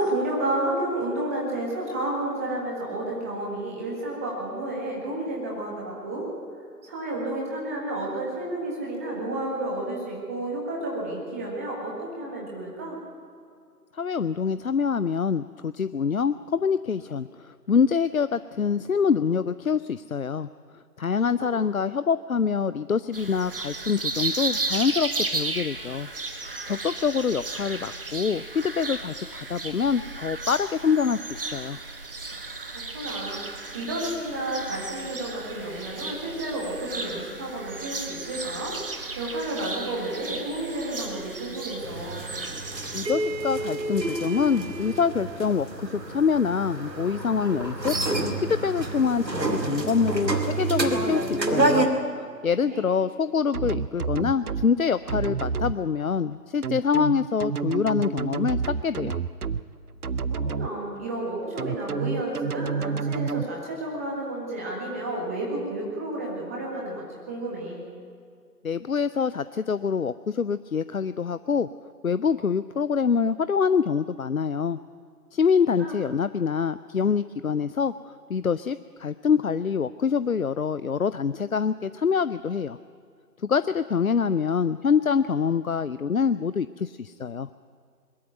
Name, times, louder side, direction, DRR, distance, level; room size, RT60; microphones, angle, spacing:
voice 1, 0.0-6.3 6.9-13.0 21.4-21.5 32.9-38.7 39.1-42.2 52.6-52.9 60.3-67.8 75.8-75.9, right 1 dB, 10° right, -3 dB, 1.6 m, -31 dB
voice 2, 13.9-20.5 21.0-26.1 26.7-31.8 42.9-48.0 48.4-51.9 52.4-59.2 68.6-71.7 72.0-74.8 75.3-77.9 78.3-82.8 83.4-87.5, left 6 dB, 60° left, 14 dB, 0.5 m, -25 dB
sound 1, 23.1-43.1, right 3 dB, 35° right, 1.4 m, -34 dB
sound 2, 41.8-51.9, right 2 dB, 90° right, 2.5 m, -28 dB
sound 3, 53.5-54.7 55.1-55.7 56.6-59.6 60.0-60.7 61.6-63.4, right 5 dB, 65° right, 0.8 m, -29 dB
21.5 x 13.5 x 9.2 m, 2.2 s
figure-of-eight pair, 160°, 49 cm